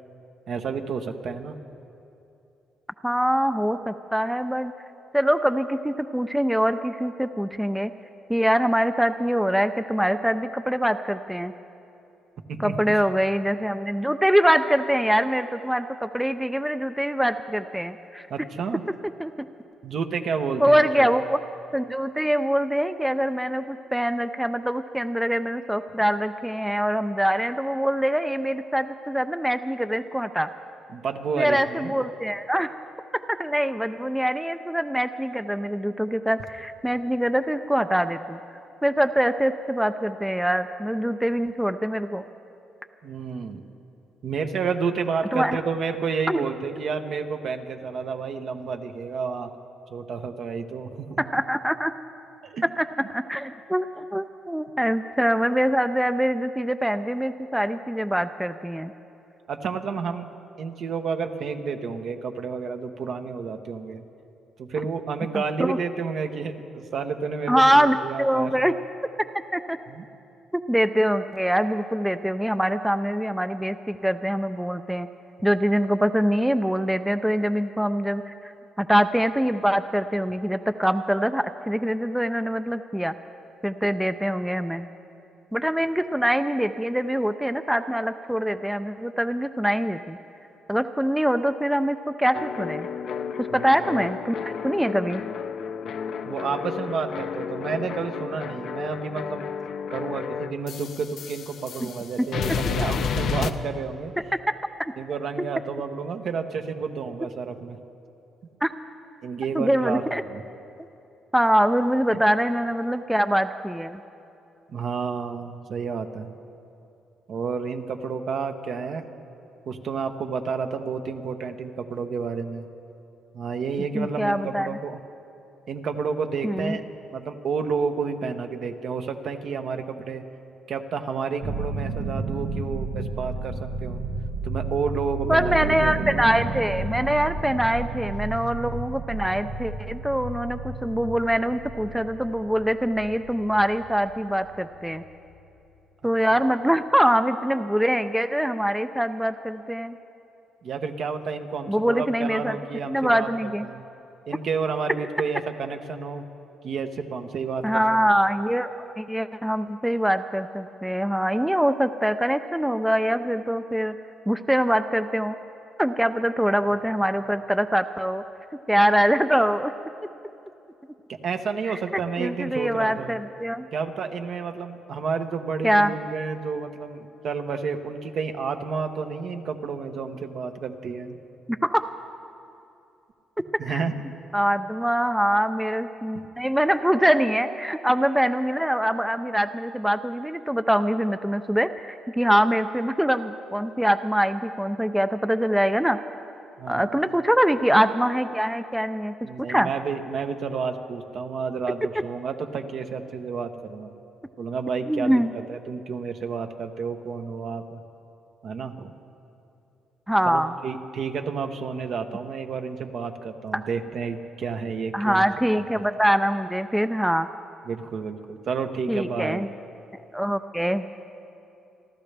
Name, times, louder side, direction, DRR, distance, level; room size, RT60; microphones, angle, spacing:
voice 1, 0.5-1.6 12.5-13.0 18.3-18.9 19.8-21.1 30.9-32.0 43.0-43.6 44.2-49.5 49.9-51.2 52.4-52.6 59.5-60.3 60.6-64.0 64.6-68.7 69.9-70.0 93.5-93.6 96.2-99.5 99.9-104.1 105.0-107.8 109.2-110.4 112.1-112.2 114.7-116.3 117.3-119.1 119.7-122.7 123.3-125.0 125.7-126.8 127.1-130.2 130.7-134.0 134.4-136.3 146.3-146.4 150.6-153.8 154.3-156.3 156.6-157.8 171.1-173.1 173.7-181.2 183.6-183.9 196.6-197.0 199.2-203.9 204.4-207.8 208.4-208.9 210.2-215.3 217.7-219.4, right 5 dB, 65° right, 6 dB, 0.9 m, -30 dB
voice 2, 3.0-4.7 5.1-7.9 8.3-11.5 12.6-18.3 19.2-19.3 20.6-21.4 21.7-30.5 31.4-32.7 33.4-38.4 38.8-42.2 45.3-45.6 46.3-46.4 51.2-51.9 52.8-58.9 65.3-65.8 67.5-68.7 69.5-69.8 70.7-75.1 75.4-78.5 78.8-83.1 83.6-84.8 85.5-90.2 90.7-92.9 93.4-95.2 101.8-101.9 104.5-104.9 108.6-108.7 109.5-110.2 111.3-114.0 123.9-124.8 126.4-126.8 135.3-145.0 146.0-150.0 151.7-152.6 152.9-153.6 157.6-163.9 164.3-165.4 165.8-168.2 168.7-169.7 172.2-173.7 175.6-175.9 181.5-181.8 183.7-183.8 184.3-196.0 196.7-199.1 199.5-199.7 204.9-205.3 210.1-210.5 213.5-213.6 214.9-217.3 218.9-219.5 220.1-220.8, equal, 5° right, 10 dB, 0.4 m, -24 dB
sound 1, 92.3-102.1 102.3-103.5, left 7 dB, 65° left, 0.6 m, -31 dB
sound 2, 131.4-145.4, right 3 dB, 90° right, 1.4 m, -32 dB
29.0 x 12.0 x 3.4 m, 2.8 s
cardioid pair, 90°, 0 cm